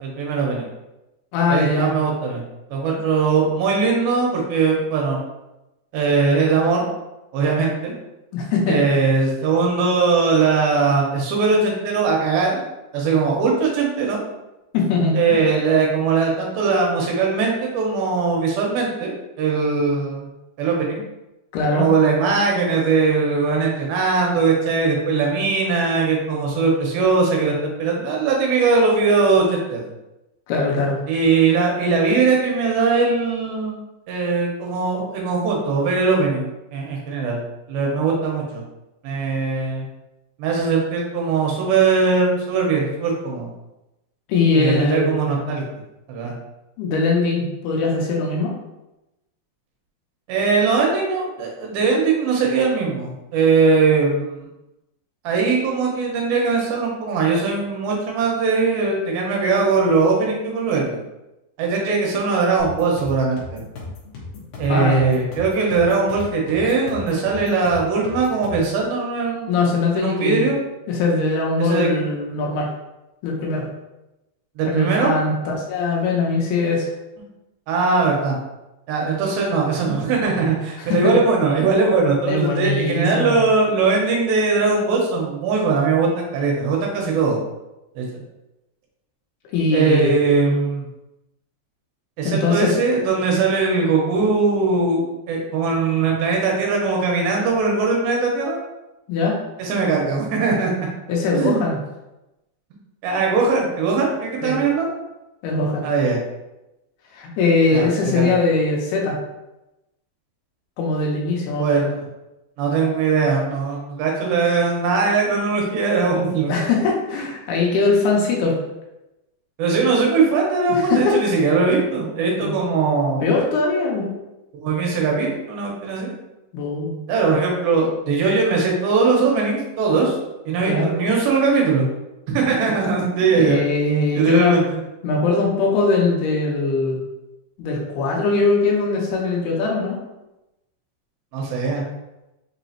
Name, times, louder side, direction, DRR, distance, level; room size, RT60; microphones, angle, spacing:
voice 1, 0.0-0.7 1.5-2.4 2.7-5.2 5.9-6.9 7.3-7.9 8.7-12.6 12.9-14.2 15.1-20.3 20.6-21.0 21.7-29.9 31.1-36.5 36.7-37.4 37.7-38.6 39.0-39.9 40.4-43.5 44.5-45.6 46.1-46.3 50.3-54.5 55.2-61.0 61.6-63.6 64.6-69.6 69.9-70.6 71.6-72.0 74.6-75.1 77.7-78.4 78.9-87.4 88.0-88.2 89.7-90.9 92.2-98.6 99.6-100.9 101.3-101.6 103.0-104.9 105.8-106.2 107.7-108.3 111.6-112.0 112.6-116.5 119.6-123.3 124.6-126.1 127.1-130.2 130.5-131.9 132.3-133.6 134.1-134.8 141.3-141.8, right 4 dB, 75° right, -1 dB, 2.5 m, -20 dB
voice 2, 1.3-2.0 8.3-8.9 14.7-15.4 21.5-21.9 30.5-31.0 44.3-45.1 46.8-48.5 64.7-65.2 69.5-70.5 70.9-72.7 73.2-73.7 74.6-76.9 80.8-81.2 82.3-83.4 89.5-90.1 92.2-92.7 99.1-99.4 101.1-101.8 104.4-104.6 105.4-105.9 107.1-109.2 110.8-111.8 116.5-118.6 120.7-121.2 122.4-122.5 123.2-124.1 126.5-127.1 130.6-130.9 133.3-134.6 135.0-137.0 137.6-140.0, left 3 dB, 85° left, -2 dB, 2.8 m, -21 dB
sound 1, 62.6-68.8, left 3 dB, 65° left, 2.5 m, -36 dB
6.2 x 3.0 x 2.8 m, 0.96 s
omnidirectional pair, 4.7 m